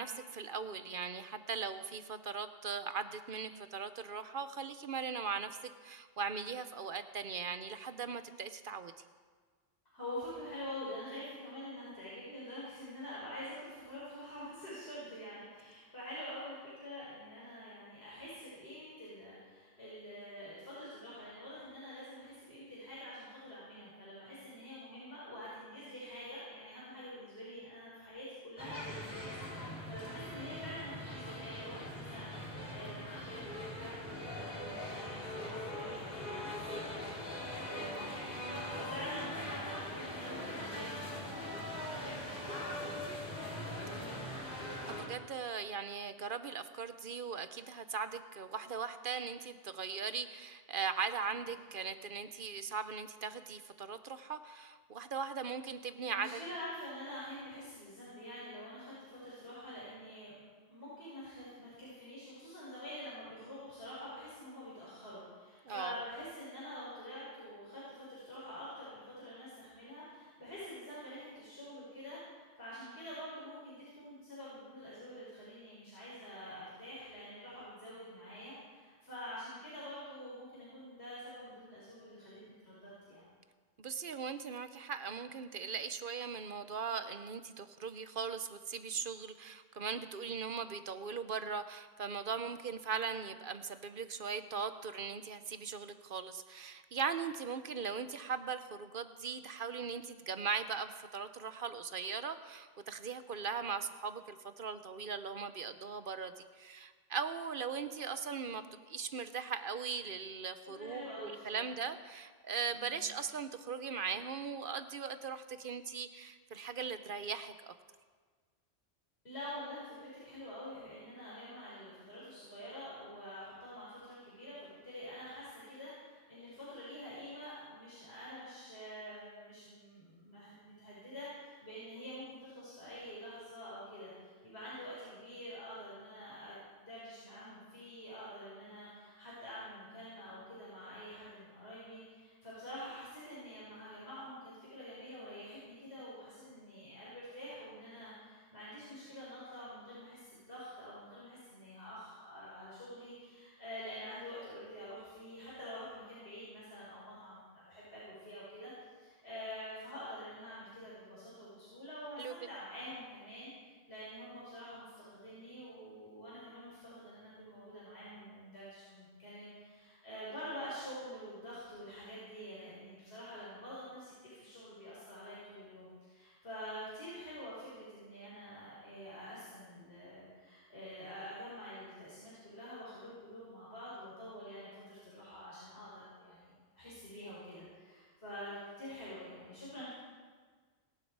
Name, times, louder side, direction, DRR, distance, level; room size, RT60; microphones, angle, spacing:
voice 1, 0.0-8.9 44.9-56.4 65.6-66.0 83.8-117.7 162.2-162.3, right 6 dB, 55° right, 11 dB, 0.9 m, -39 dB
voice 2, 9.9-42.8 43.8-44.3 56.0-60.4 60.7-83.3 110.8-111.6 112.7-113.0 119.2-136.6 136.8-163.5 163.9-189.9, equal, 65° left, -8 dB, 5.3 m, -47 dB
sound 1, 28.6-45.1, left 1 dB, 50° left, 3.3 m, -41 dB
26.5 x 11.5 x 4.7 m, 1.5 s
omnidirectional pair, 1.1 m